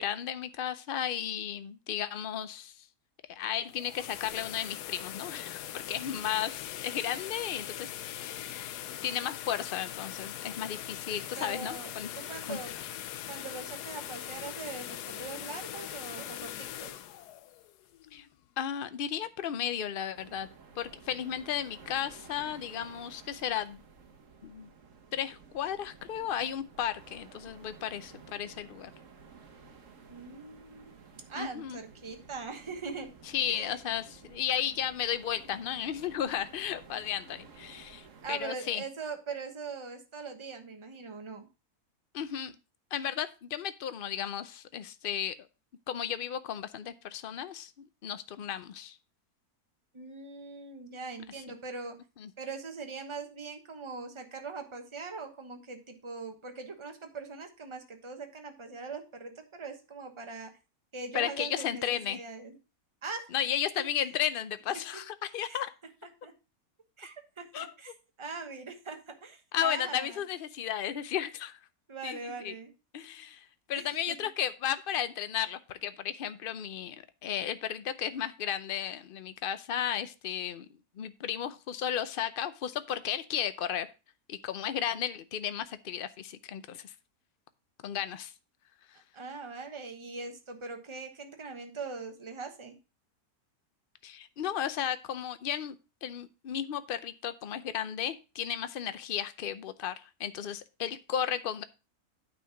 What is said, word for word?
grande en mi casa y digamos, eh, a él tiene que sacarle uno de mis primos, ¿no? Porque es más, es grande y entonces tiene más fuerza, entonces es más difícil, tú sabes, ¿no? Pero Cuando- tú cuando, cuando lo sacas a pasear haces recorridos largos o, o cortitos. Ah, diría promedio, la verdad, porque felizmente de mi casa, digamos que será tres cuadras, creo, hay un parque, entonces voy para ese, para ese lugar. Ah, Ujú. cerquita. Sí, o sea, s- y ahí ya me doy vueltas, ¿no? En ese lugar, paseando ahí. Ah, pero Pero sí. eso, pero eso es todos los días, me imagino, ¿o no? Ujú. En verdad, yo me turno, digamos, este, como yo vivo con bastantes personas, nos turnamos, Mm, ya entiendo, así. pero, Ujú. pero eso sería más bien como sacarlos a pasear o como que tipo, porque yo conozco personas que más que todo sacan a pasear a los perritos, pero es como para que ellos Para que hagan ellos se sus entrenen. necesidades. Ah, No, y ellos también entrenan, de paso. ah, mira. Ah, bueno, también sus Ah, necesidades, es cierto. Sí, vale, sí, sí. vale. Pero también hay otros que van para entrenarlos, porque por ejemplo, mi, eh, el perrito que es más grande de mi casa, este, mi primo justo lo saca, justo porque él quiere correr. Y como es grande, él tiene más actividad física, entonces, con ganas. Ah, vale, y esto, pero ¿qué, qué entrenamientos les hacen? No, o sea, como ya el, el mismo perrito, como es grande, tiene más energías que botar. Entonces, él corre con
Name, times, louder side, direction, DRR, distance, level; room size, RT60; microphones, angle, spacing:
voice 1, 0.0-2.9 3.3-7.9 8.2-12.6 18.1-18.3 18.6-20.5 20.8-23.8 24.4-24.7 25.1-28.9 31.4-31.8 33.3-38.8 42.1-42.5 42.9-45.3 45.9-47.7 48.0-49.0 52.2-52.3 61.1-62.2 63.3-65.7 67.5-67.7 69.5-71.6 72.0-72.5 72.9-77.0 77.2-80.7 81.0-83.9 84.3-86.9 87.8-88.3 94.0-95.8 96.0-101.6, left 9 dB, 65° left, 12 dB, 0.5 m, -34 dB
sound 1, 3.5-18.5, left 12 dB, 90° left, 1.2 m, -41 dB
voice 2, 11.4-12.7 13.3-16.9 30.1-30.9 31.3-33.1 33.5-33.8 38.2-41.5 49.9-52.0 52.4-60.5 60.9-62.6 63.0-63.3 65.5-65.6 66.2-66.3 67.0-67.9 68.2-70.2 71.9-72.7 73.7-74.2 89.1-92.8, right 4 dB, 20° right, 5 dB, 1.1 m, -41 dB
sound 2, 20.1-38.5, right 5 dB, 55° right, 1.5 m, -54 dB
9.1 x 4.3 x 5.6 m, 0.30 s
omnidirectional pair, 1.6 m